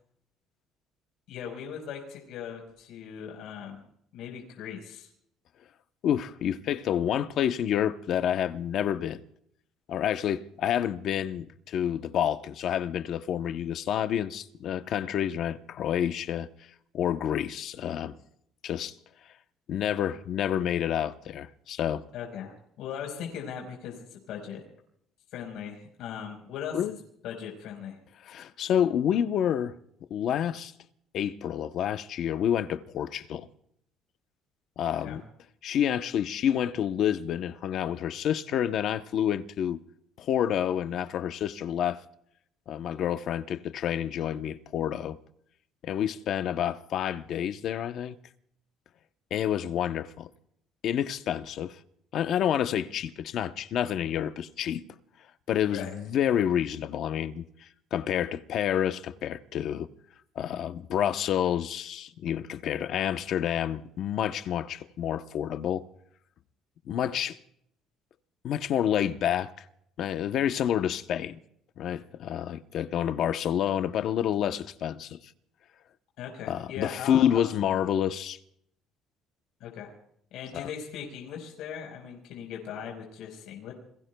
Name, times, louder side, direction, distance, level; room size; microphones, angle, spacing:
voice 1, 1.3-3.8 4.1-5.1 22.1-24.6 25.3-27.0 27.2-28.0 35.0-35.2 55.7-55.9 76.2-77.2 79.6-79.9 80.3-83.7, left 8 dB, 70° left, 4.5 m, -39 dB
voice 2, 6.0-9.2 9.9-16.5 16.9-18.2 18.6-19.0 19.7-22.0 26.7-27.0 28.2-29.7 30.1-30.7 31.1-33.5 34.8-35.2 35.6-39.8 40.2-42.0 42.7-45.2 45.8-48.1 49.3-50.3 50.8-51.8 52.1-54.8 55.5-57.4 57.9-59.9 60.4-65.9 66.9-67.4 68.4-69.6 70.0-71.4 71.8-75.2 76.4-78.4 80.5-80.7, left 10 dB, 50° left, 0.8 m, -28 dB
30.0 x 21.5 x 2.3 m
cardioid pair, 160°, 0 cm